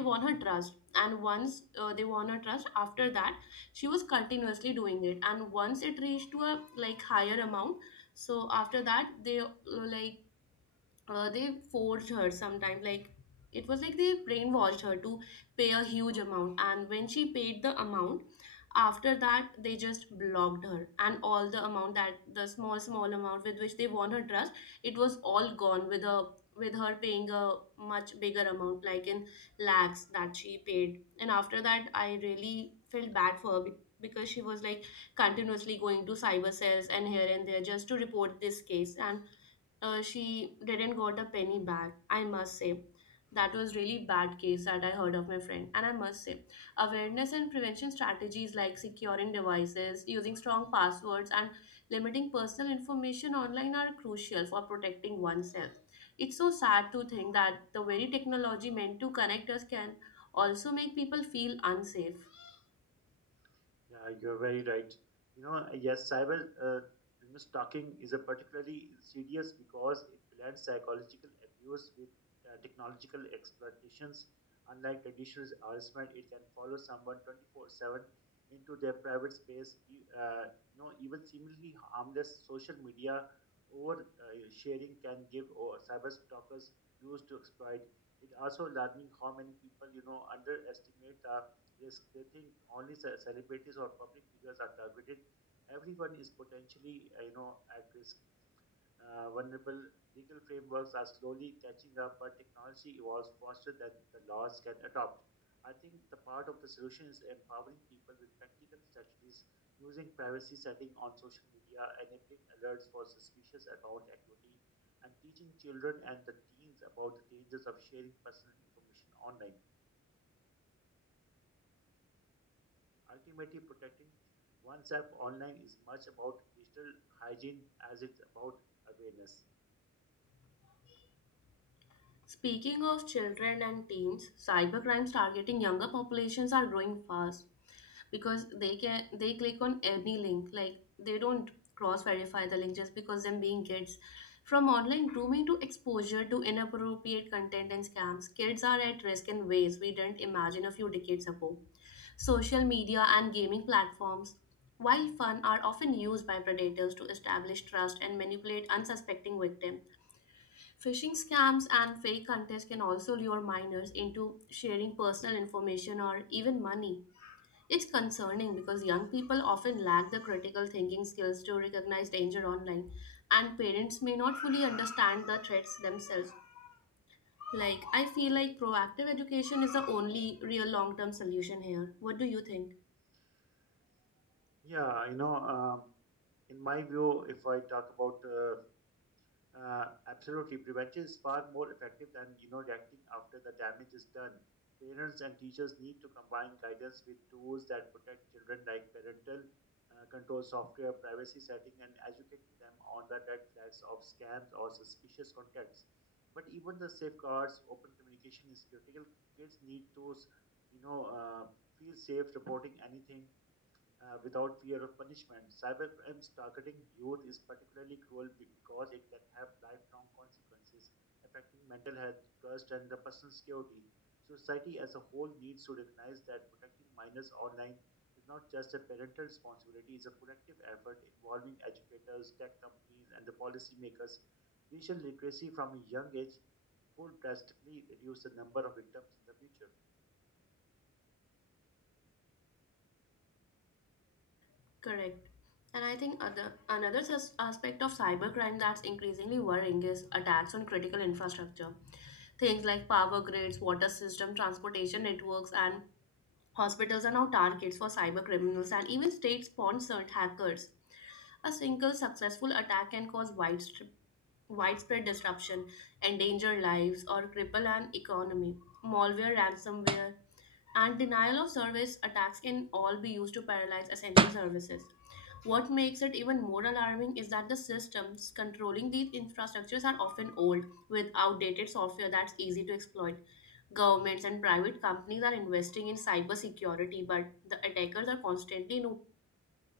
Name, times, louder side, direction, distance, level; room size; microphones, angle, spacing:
voice 1, 0.0-10.1 11.1-13.1 13.5-33.7 34.0-39.2 39.8-42.8 43.3-62.6 132.4-137.4 137.7-141.5 141.8-151.6 151.8-154.3 154.8-159.8 160.6-167.4 167.7-176.7 177.4-182.7 244.8-245.2 245.7-255.8 256.5-263.9 264.5-268.6 268.8-270.1 270.7-283.2 283.4-288.9, left 7 dB, 70° left, 0.8 m, -34 dB
voice 2, 63.9-64.8 65.4-66.8 67.2-71.3 71.6-72.1 72.4-74.2 74.7-78.0 78.5-80.5 80.7-83.2 83.7-86.7 87.0-87.8 88.3-89.5 89.8-91.4 91.8-93.9 94.4-95.2 95.7-98.1 99.0-99.9 100.3-102.3 102.6-105.1 105.6-106.0 106.3-107.8 108.1-108.2 108.9-109.4 109.8-111.4 111.7-112.1 112.5-114.2 114.4-114.6 115.0-116.2 116.6-118.4 118.8-118.9 119.1-119.5 123.1-124.1 124.6-128.1 128.3-128.5 129.0-129.4 184.6-185.8 186.5-188.6 189.5-192.8 193.1-194.4 194.8-199.4 199.9-202.2 202.6-205.8 206.5-207.8 208.0-209.1 209.4-210.2 210.7-211.5 211.8-213.3 214.0-217.4 217.7-218.3 218.6-219.0 219.3-220.3 220.7-220.9 221.3-222.1 222.4-223.8 224.3-226.4 226.9-227.8 228.3-230.3 230.6-234.2 234.7-236.3 237.0-239.0, right 3 dB, 50° right, 1.0 m, -43 dB
Book Falling, 269.9-270.2 273.8-273.9 274.2-274.5, right 3 dB, 20° right, 0.4 m, -27 dB
8.1 x 4.0 x 4.2 m
cardioid pair, 55°, 30 cm